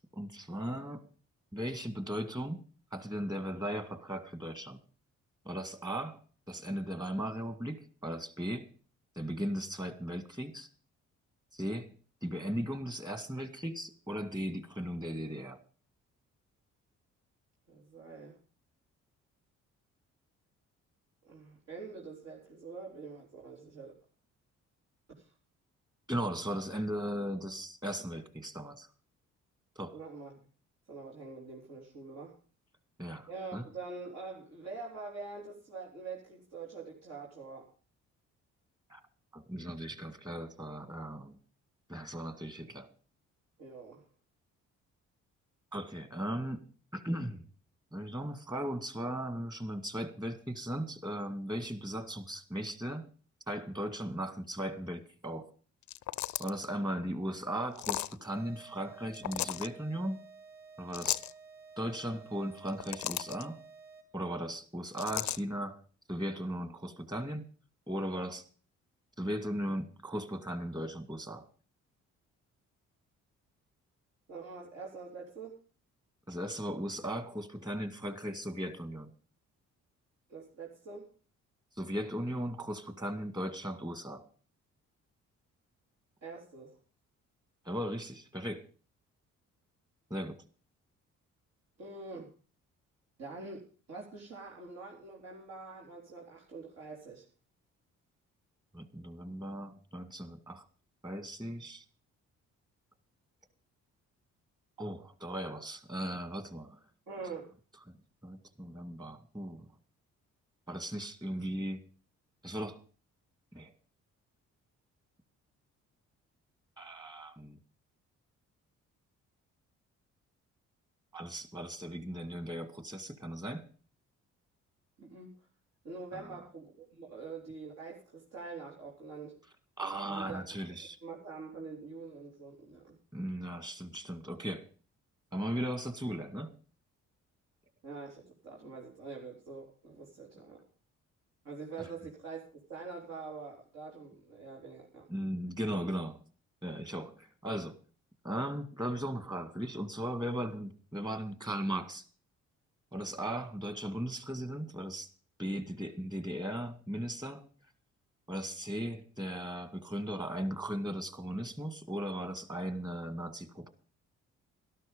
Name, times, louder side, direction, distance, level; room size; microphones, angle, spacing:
voice 1, 0.1-1.1 1.5-2.6 2.9-4.8 5.5-8.7 9.2-10.7 11.5-11.9 12.2-15.6 26.1-28.9 29.8-30.0 33.0-33.6 38.9-39.0 39.3-41.4 41.9-42.9 45.7-46.6 46.9-47.4 47.9-53.1 53.5-55.5 56.4-60.2 60.8-61.2 61.8-63.6 64.1-65.8 66.1-67.5 67.9-68.5 69.2-71.5 76.3-79.1 81.8-84.3 87.6-88.7 90.1-90.4 98.7-100.6 101.0-101.8 104.8-106.8 107.9-108.0 108.2-109.7 110.7-111.8 112.4-112.8 113.5-113.7 116.8-117.6 121.1-123.6 126.1-126.4 129.8-131.0 133.1-134.7 135.3-136.5 141.8-141.9 145.1-146.2 146.6-147.8 148.2-152.1 152.9-155.1 155.4-157.4 158.3-163.7, equal, 15° right, 2.2 m, -37 dB
voice 2, 17.7-18.4 21.2-23.9 25.2-25.3 29.9-30.3 30.9-32.4 33.3-37.7 43.6-44.0 74.3-75.6 80.3-81.1 86.2-86.7 91.8-92.3 93.2-97.3 107.1-107.5 125.0-125.3 125.8-129.4 130.1-130.4 131.0-133.0 137.8-140.6 141.4-145.1, right 4 dB, 60° right, 4.0 m, -45 dB
sound 1, 55.8-56.7 57.7-58.1 59.1-59.7 60.9-61.3 62.6-63.4 65.0-65.4, left 15 dB, 75° left, 0.6 m, -35 dB
sound 2, 58.3-64.3, right 5 dB, 35° right, 5.1 m, -53 dB
12.5 x 12.5 x 5.3 m
cardioid pair, 90°, 30 cm